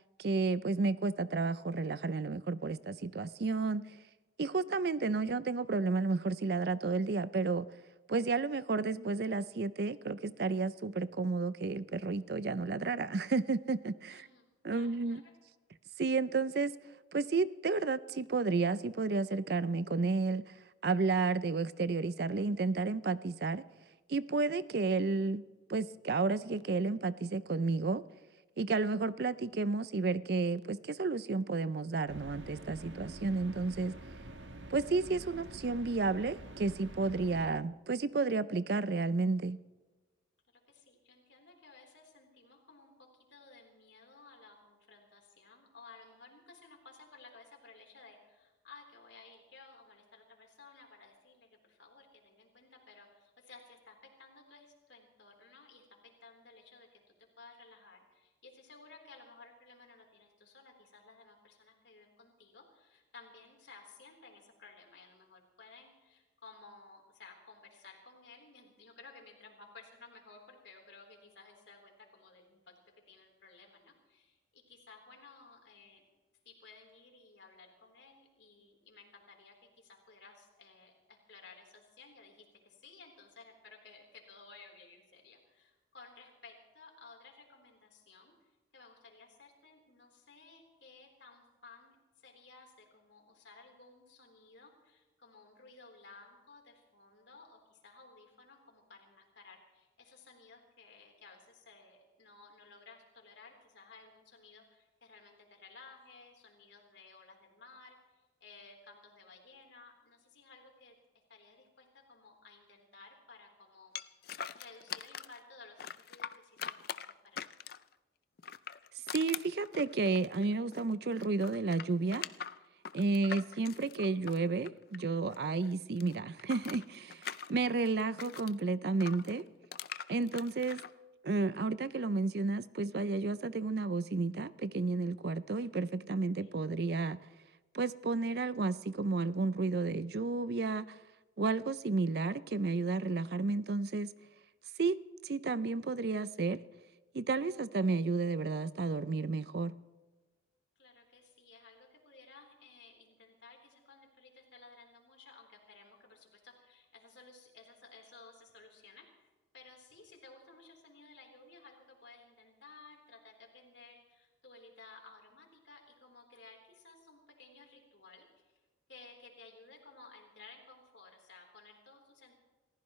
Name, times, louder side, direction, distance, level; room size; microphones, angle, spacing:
voice 1, 0.2-3.8 4.4-7.7 8.1-14.3 14.6-15.2 16.0-16.7 17.1-20.4 20.8-23.6 24.1-25.4 25.7-28.0 28.6-33.9 34.7-39.6 119.1-122.2 122.9-129.4 130.1-130.8 131.2-137.2 137.7-141.0 141.4-144.1 144.8-145.0 145.2-146.6 147.1-149.7, right 3 dB, 55° right, 0.5 m, -32 dB
voice 2, 14.1-15.4 28.7-28.8 37.2-37.5 40.5-56.9 57.4-72.8 73.1-76.0 76.5-88.3 88.7-111.0 111.3-113.9 114.6-117.4 123.2-123.3 136.4-136.6 150.8-168.5 168.9-172.4, left 4 dB, 70° left, 3.9 m, -57 dB
sound 1, 32.1-37.5, right 2 dB, 75° right, 1.4 m, -48 dB
sound 2, 114.0-115.4 115.8-117.9 118.4-120.9 121.2-125.4 125.6-128.5 129.0-130.9, left 8 dB, 50° left, 0.4 m, -43 dB
28.5 x 15.0 x 3.2 m
head